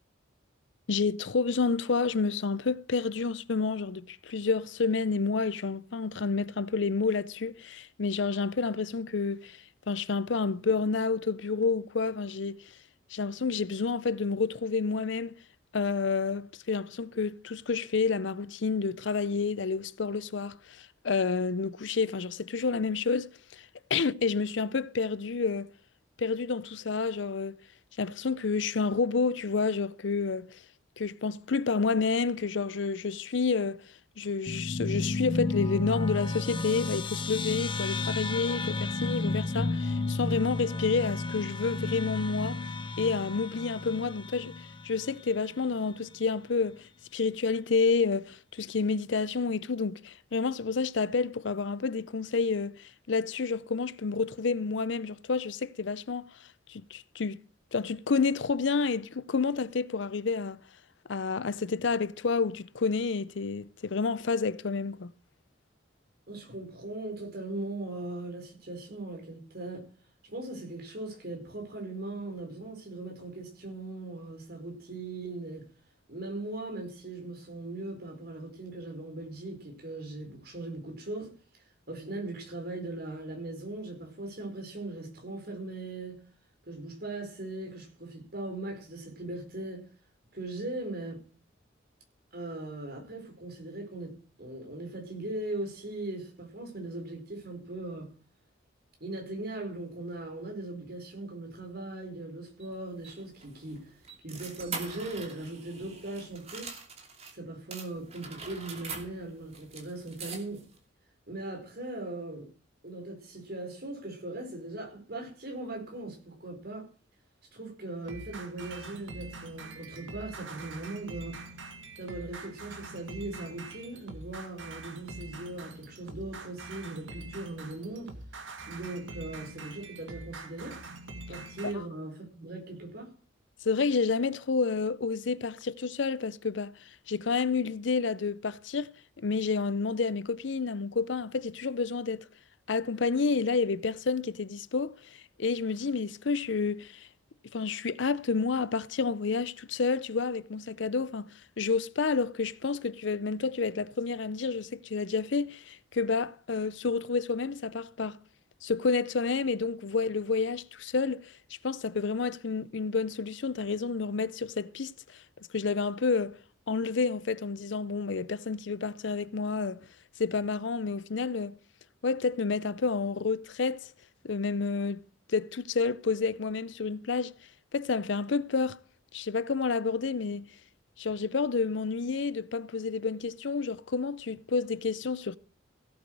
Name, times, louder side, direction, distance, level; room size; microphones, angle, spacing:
voice 1, 0.9-9.6 9.9-12.6 13.1-15.3 15.7-23.7 23.9-25.7 26.2-27.6 28.0-30.6 31.0-33.8 34.2-42.6 43.0-44.5 44.8-56.3 56.7-57.4 57.7-60.6 61.1-65.1 133.6-136.7 137.1-142.2 142.7-145.0 145.4-147.1 147.5-151.3 151.6-158.2 158.6-161.3 161.6-164.9 165.5-166.4 166.7-169.8 170.2-171.5 172.0-173.9 174.2-175.0 175.3-177.3 177.7-178.8 179.1-180.5 181.0-185.4, left 4 dB, 70° left, 0.6 m, -29 dB
sound 1, 34.5-45.2, left 3 dB, 25° left, 0.7 m, -32 dB
voice 2, 66.3-69.8 70.2-75.7 76.1-81.3 81.9-86.2 86.6-89.8 90.3-91.2 92.3-98.1 99.0-103.9 104.2-106.8 107.3-110.6 111.3-112.5 112.8-116.9 117.5-121.4 122.0-128.1 128.7-130.8 131.3-133.1, right 2 dB, 55° right, 4.7 m, -39 dB
sound 2, 102.6-107.3 107.7-110.8, right 5 dB, 35° right, 2.7 m, -44 dB
sound 3, 118.0-131.7, right 2 dB, 80° right, 1.8 m, -44 dB
16.5 x 8.2 x 4.7 m
head